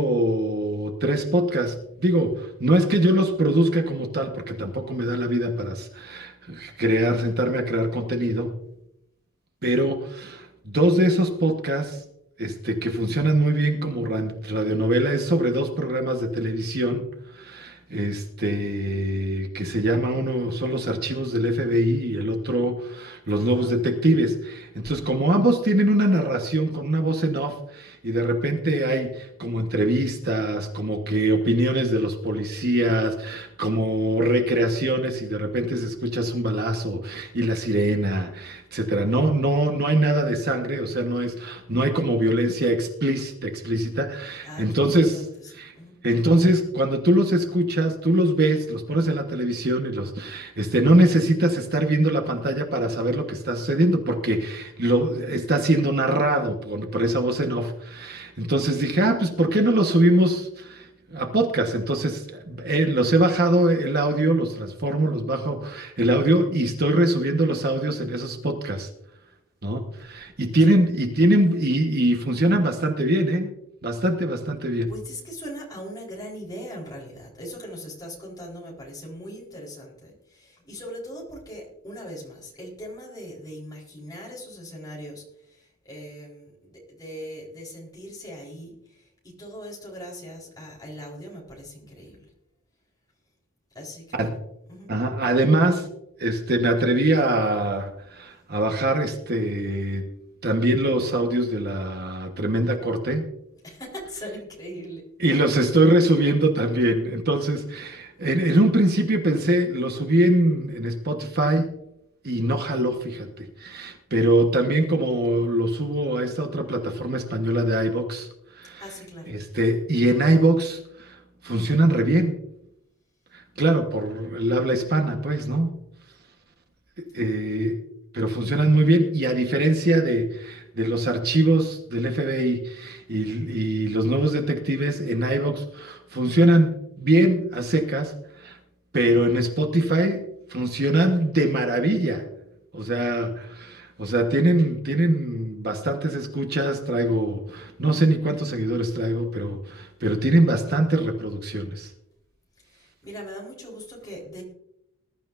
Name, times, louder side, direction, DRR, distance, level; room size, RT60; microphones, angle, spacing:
voice 1, 0.0-8.5 9.6-12.0 12.4-17.1 17.3-45.2 45.6-45.7 46.0-68.9 69.6-73.5 73.8-74.9 94.2-94.3 94.9-95.9 96.2-100.1 100.4-103.2 105.2-111.7 112.2-118.3 118.5-118.8 119.3-122.4 123.3-125.7 127.0-127.8 128.1-138.6 138.9-140.2 140.5-142.2 142.7-151.9, right 1 dB, 45° right, 3 dB, 1.3 m, -23 dB
voice 2, 23.3-23.8 25.0-25.2 44.4-46.0 70.6-70.7 74.9-92.3 93.7-94.3 94.7-94.9 103.6-105.0 118.8-119.3 152.6-154.4, equal, 15° left, -3 dB, 4.2 m, -40 dB
20.5 x 12.0 x 2.6 m, 0.80 s
head